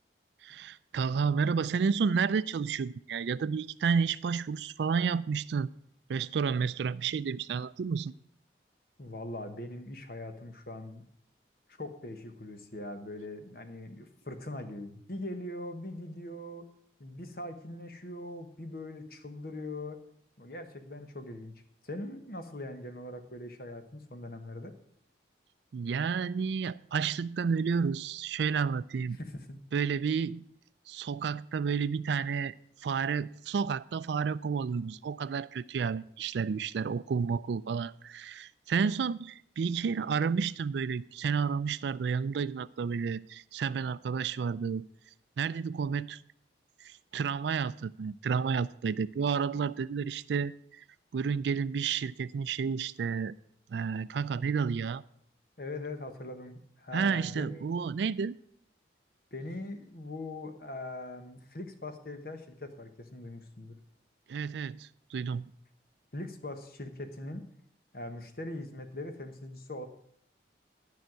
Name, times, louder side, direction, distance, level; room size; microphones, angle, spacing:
voice 1, 0.4-5.7 6.1-8.1 25.7-29.2 29.7-30.4 30.9-32.5 32.8-44.8 45.4-46.2 46.8-50.8 51.1-53.4 53.7-55.0 56.9-58.4 64.3-65.5, right 6 dB, 70° right, 0.3 m, -31 dB
voice 2, 9.0-11.0 11.7-16.6 17.0-20.0 20.4-21.5 21.8-24.7 29.1-29.6 55.6-57.6 59.3-63.7 66.1-67.4 67.9-69.9, left 1 dB, 55° left, 1.2 m, -41 dB
10.5 x 5.6 x 7.5 m
head